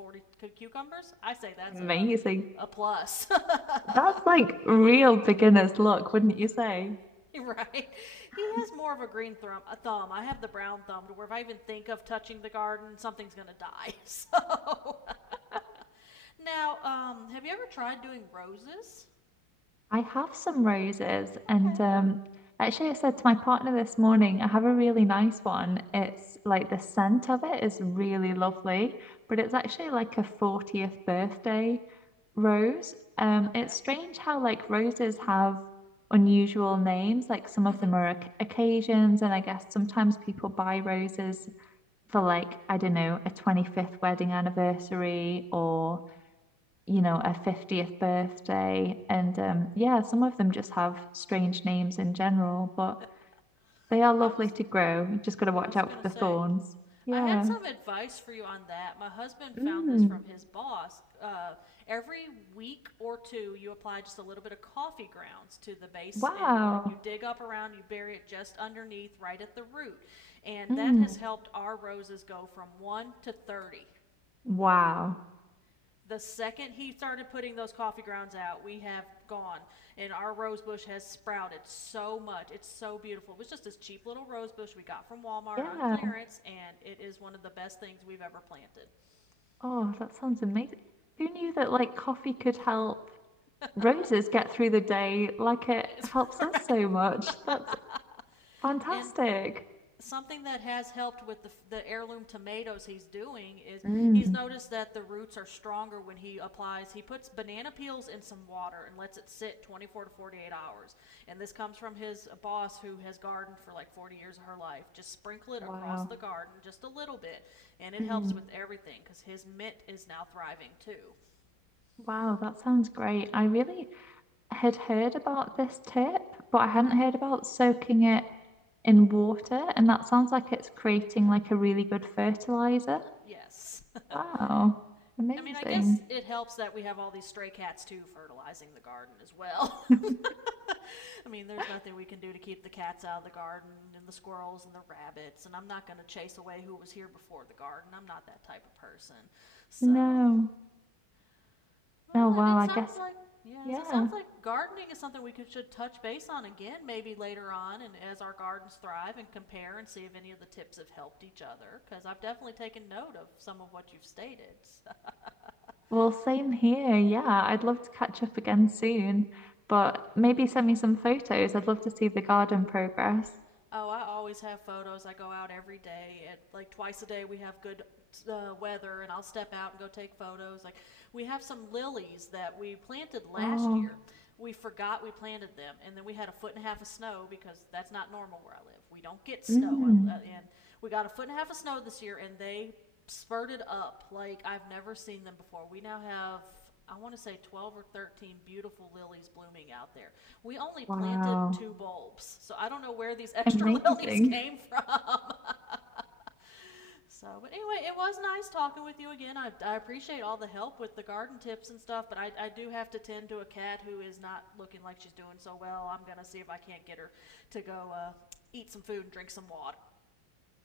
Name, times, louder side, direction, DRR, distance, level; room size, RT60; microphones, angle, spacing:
voice 1, 0.0-2.1 2.5-4.2 7.3-15.2 15.5-15.6 16.0-19.1 21.5-21.8 33.4-33.8 37.7-38.0 53.7-53.8 54.2-54.4 55.5-56.4 57.1-66.8 67.0-73.9 76.1-88.8 89.1-89.2 93.6-93.7 95.8-96.3 96.5-96.6 97.5-98.0 98.3-99.1 100.0-121.1 126.9-127.0 133.2-133.8 134.1-134.6 135.4-140.1 140.7-150.3 152.1-153.1 153.4-165.5 165.9-166.0 173.7-177.8 178.1-192.7 193.1-196.6 196.9-206.0 206.4-218.1 218.5-219.7, left 5 dB, 55° left, 9 dB, 1.3 m, -40 dB
voice 2, 1.8-2.4 4.0-7.0 19.9-22.2 22.6-26.1 26.4-31.8 32.4-35.6 36.1-41.4 42.1-46.0 46.9-52.9 53.9-56.6 57.1-57.5 59.6-60.2 66.1-66.9 70.7-71.1 74.4-75.2 85.6-86.1 89.6-90.7 91.2-92.9 93.8-97.6 98.6-99.5 103.8-104.4 115.7-116.1 118.0-118.3 122.1-124.1 124.5-126.2 126.5-128.2 128.8-133.0 134.1-134.8 135.2-136.0 141.6-141.7 149.8-150.5 152.1-152.8 153.6-154.1 165.9-173.3 183.4-183.9 189.5-190.2 200.9-201.6 203.5-203.8 204.1-204.3, left 1 dB, ahead, 7 dB, 0.5 m, -27 dB
23.5 x 22.0 x 9.6 m, 1.1 s
omnidirectional pair, 2.3 m